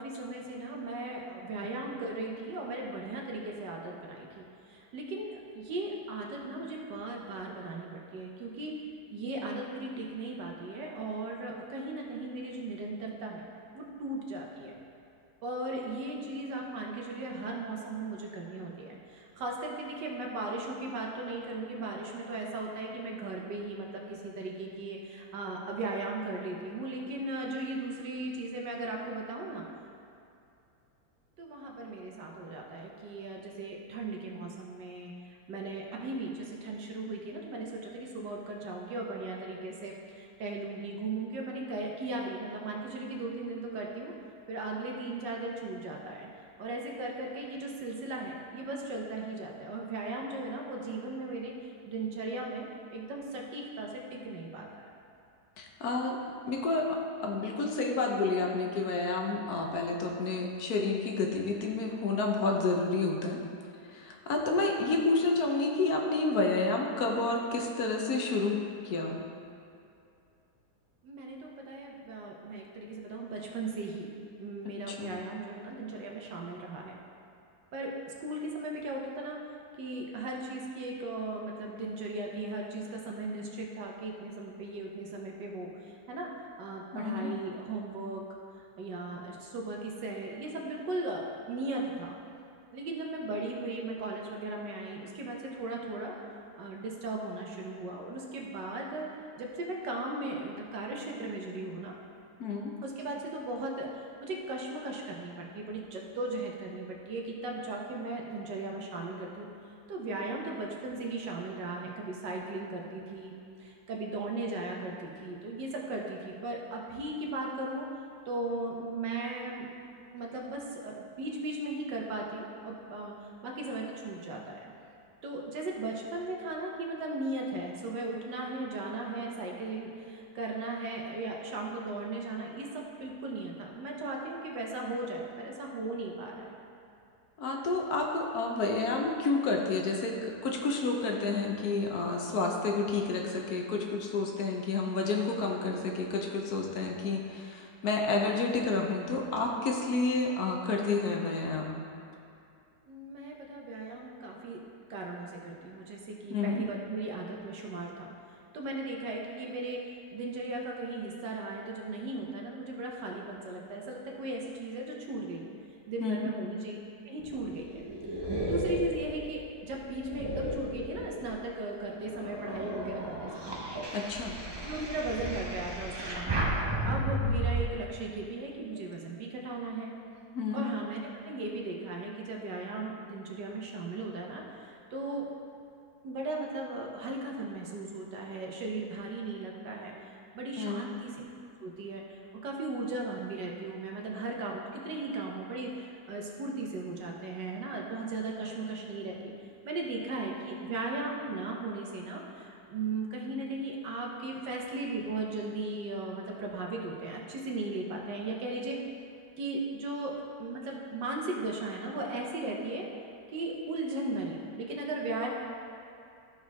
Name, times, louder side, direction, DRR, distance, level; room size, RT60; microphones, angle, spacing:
voice 1, 0.0-8.8 9.1-13.5 13.7-14.7 15.4-29.6 31.4-44.1 44.5-46.3 46.6-52.6 52.9-54.9 71.0-74.1 74.4-77.0 77.7-79.4 79.8-88.2 88.6-92.2 92.7-96.2 96.6-99.1 99.4-101.9 102.8-109.5 109.9-113.3 113.6-117.9 118.2-119.8 120.1-124.7 125.2-136.5 152.9-154.6 154.9-158.1 158.5-165.5 165.9-166.8 167.0-167.8 168.1-173.5 174.6-179.9 180.5-185.3 186.0-191.3 191.6-199.3 199.6-208.8 209.4-210.1 210.4-212.9 213.3-215.3, right 2 dB, 90° right, 0 dB, 1.7 m, -37 dB
voice 2, 55.6-56.2 56.5-63.4 63.9-69.2 74.9-75.1 86.9-87.3 102.4-102.7 137.4-151.8 156.3-156.6 166.0-166.3 173.9-174.4 180.3-180.7 190.6-190.9, left 3 dB, 65° left, 1 dB, 1.3 m, -30 dB
sound 1, 167.2-171.4 171.9-177.6, right 1 dB, 25° right, 0.6 m, -34 dB
13.0 x 4.6 x 3.5 m, 2.5 s
omnidirectional pair, 1.8 m